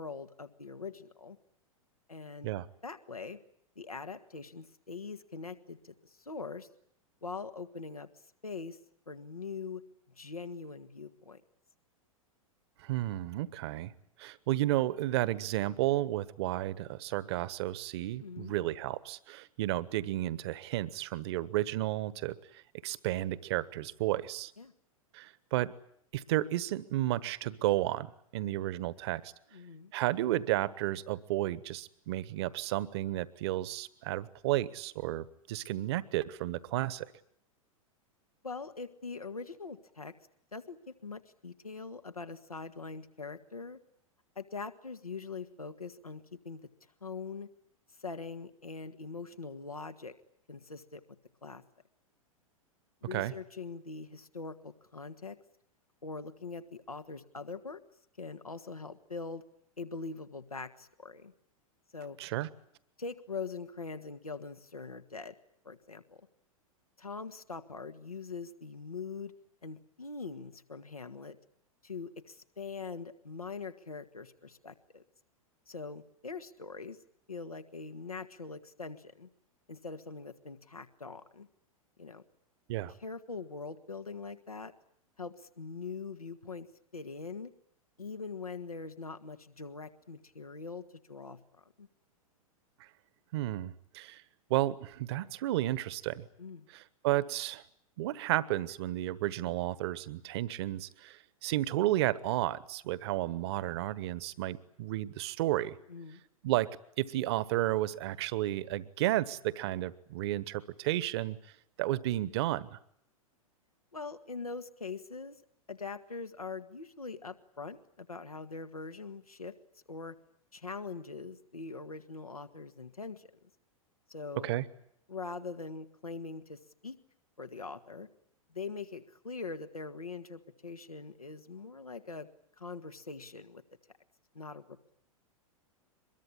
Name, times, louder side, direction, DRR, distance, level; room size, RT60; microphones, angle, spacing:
voice 1, 0.0-1.4 2.1-2.5 2.8-3.4 3.8-6.7 7.2-8.1 8.4-8.8 9.1-9.8 10.1-11.4 18.2-18.5 24.6-24.7 29.5-29.9 38.4-40.1 40.5-43.8 44.4-46.7 47.0-47.5 48.0-50.1 50.5-51.0 51.4-51.6 53.0-55.4 56.0-57.8 58.2-59.4 59.8-61.3 61.9-62.2 63.0-65.3 65.6-66.3 67.0-69.3 69.6-71.4 71.8-75.0 75.7-77.0 77.3-79.3 79.7-81.5 82.0-82.2 83.0-84.7 85.2-87.5 88.0-91.9 96.4-96.7 105.9-106.2 113.9-115.4 115.7-119.6 119.9-120.2 120.5-123.3 124.1-124.5 125.1-127.0 127.4-128.1 128.5-132.3 132.6-133.6 134.3-135.0, left 4 dB, 80° left, 8 dB, 1.7 m, -42 dB
voice 2, 12.8-13.9 14.2-24.5 25.1-25.7 26.1-29.3 29.9-37.1 53.1-53.3 62.2-62.5 82.7-82.9 93.3-94.2 94.5-96.3 96.7-97.6 98.0-105.8 106.4-106.7 107.0-111.4 111.8-112.8 124.4-124.6, right 15 dB, 45° right, 17 dB, 1.3 m, -32 dB
24.0 x 22.0 x 9.9 m, 0.68 s
figure-of-eight pair, 100°, 18 cm